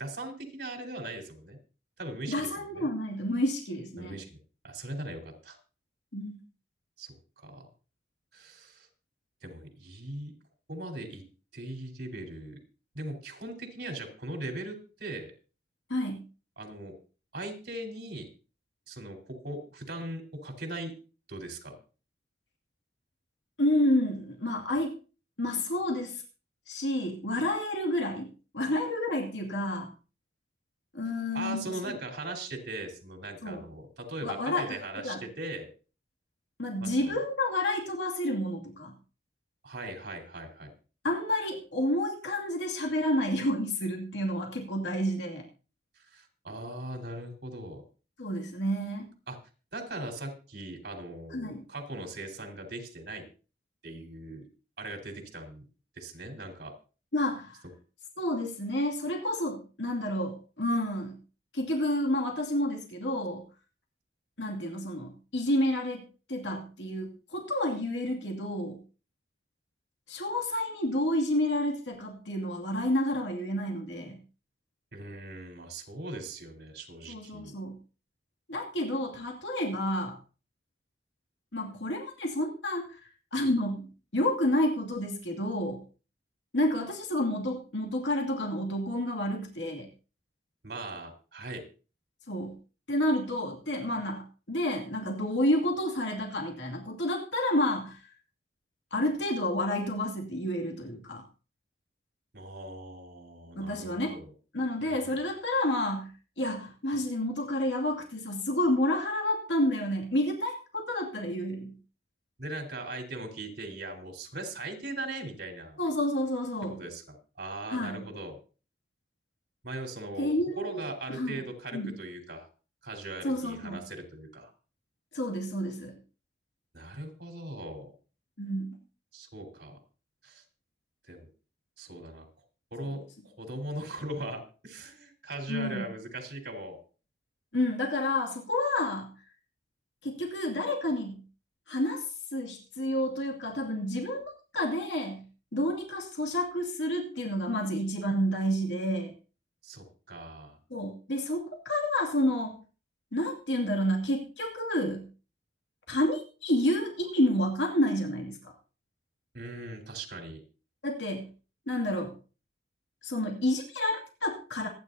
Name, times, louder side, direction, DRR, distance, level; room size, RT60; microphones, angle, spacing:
voice 1, 0.0-1.6 2.0-2.9 4.0-4.3 4.6-5.6 7.0-7.7 8.3-8.9 9.4-10.3 10.7-11.2 11.5-12.6 12.9-15.3 16.6-16.9 17.3-18.3 18.9-20.9 21.3-21.8 31.3-35.7 36.8-37.2 39.6-40.7 46.0-47.8 49.3-49.4 49.7-53.2 53.8-54.5 54.8-55.6 55.9-56.7 74.9-77.5 90.6-91.6 102.3-104.3 104.8-105.2 112.4-115.8 116.8-118.4 119.6-120.3 120.6-122.5 122.8-124.5 126.7-127.9 129.1-129.8 130.2-130.4 131.1-131.3 131.8-132.3 132.7-136.8 149.6-150.6 159.3-160.4, right 1 dB, 60° right, 2 dB, 4.4 m, -40 dB
voice 2, 2.3-4.2 6.1-6.4 15.9-16.2 23.6-24.9 25.4-26.2 26.7-29.9 30.9-32.0 33.4-33.6 34.2-35.2 36.6-38.9 41.0-45.5 48.2-49.1 51.3-51.6 57.1-57.6 58.2-61.2 61.5-63.4 64.4-68.8 70.1-74.2 77.1-77.8 78.5-80.2 81.5-83.0 83.3-83.9 84.1-85.8 86.5-89.9 92.3-92.5 92.9-98.0 98.9-101.2 103.6-104.2 104.5-106.1 106.4-111.7 115.8-116.8 117.7-118.0 120.2-120.8 121.1-121.4 121.7-121.9 123.2-123.8 125.1-126.0 128.4-128.7 135.5-135.8 137.5-139.1 140.0-141.2 141.7-142.1 142.3-144.2 144.5-145.2 145.5-149.1 150.7-152.6 153.1-155.1 155.9-158.5 160.8-161.3 161.7-162.1 163.0-164.7, left 1 dB, 90° left, 1 dB, 2.5 m, -30 dB
26.0 x 10.0 x 2.8 m, 0.35 s
head